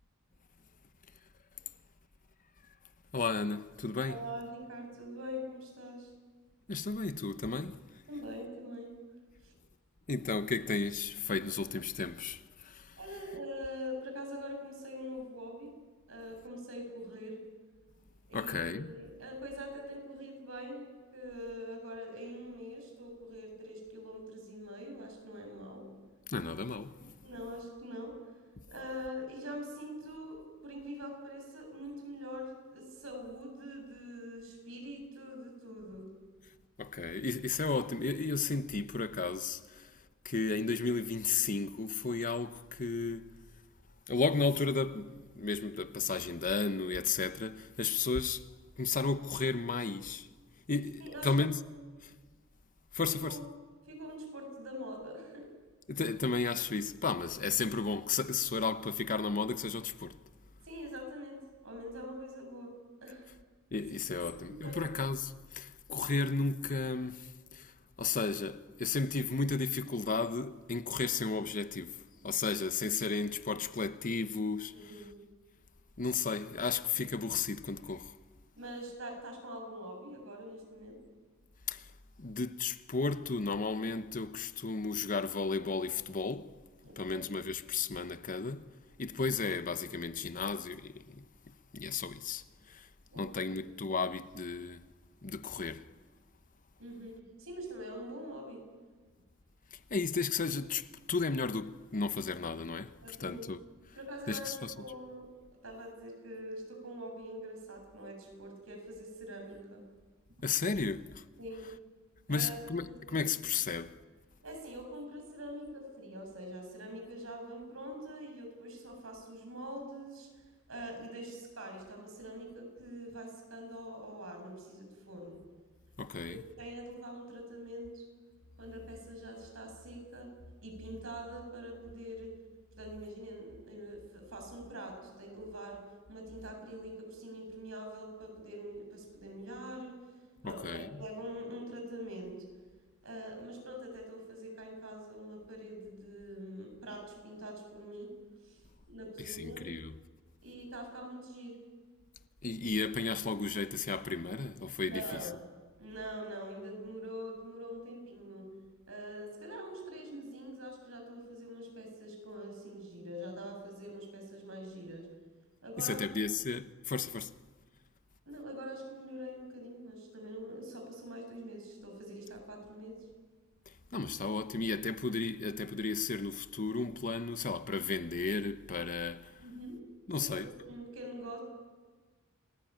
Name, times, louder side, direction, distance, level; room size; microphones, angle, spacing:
voice 1, 3.1-4.2 6.7-7.8 10.1-13.0 18.3-18.9 26.3-27.2 36.8-40.0 40.2-43.3 44.1-48.5 48.8-50.3 50.7-51.6 52.0-52.1 52.9-53.4 55.9-60.2 63.7-74.9 76.0-78.1 81.7-81.9 82.2-86.5 87.0-88.6 89.0-91.2 91.7-92.9 93.2-94.8 95.2-95.9 99.7-103.6 104.3-104.7 110.4-111.2 112.3-114.0 126.0-126.4 140.4-141.0 149.2-149.9 152.4-155.2 165.8-167.3 173.7-179.4 180.1-180.5, left 4 dB, 40° left, 0.9 m, -34 dB
voice 2, 4.1-6.1 8.1-8.9 9.4-9.5 13.0-15.7 16.1-17.4 18.3-20.9 21.1-25.8 27.2-28.1 28.7-36.1 51.0-51.3 53.3-53.5 53.9-55.5 60.6-62.7 63.0-63.3 64.4-64.9 74.7-75.2 78.6-81.0 86.8-87.2 93.1-93.6 96.8-98.6 103.0-103.5 104.0-105.2 105.6-109.8 111.4-111.6 112.3-113.2 114.4-125.4 126.3-128.0 128.6-130.3 130.6-132.4 132.8-135.8 136.1-142.4 143.0-148.1 148.4-148.6 148.9-149.6 150.4-151.6 154.9-155.4 155.8-158.5 158.9-165.1 165.6-166.0 168.3-173.0 179.4-179.8 180.1-181.4, equal, 70° right, 7.9 m, -44 dB
29.0 x 19.5 x 9.2 m
head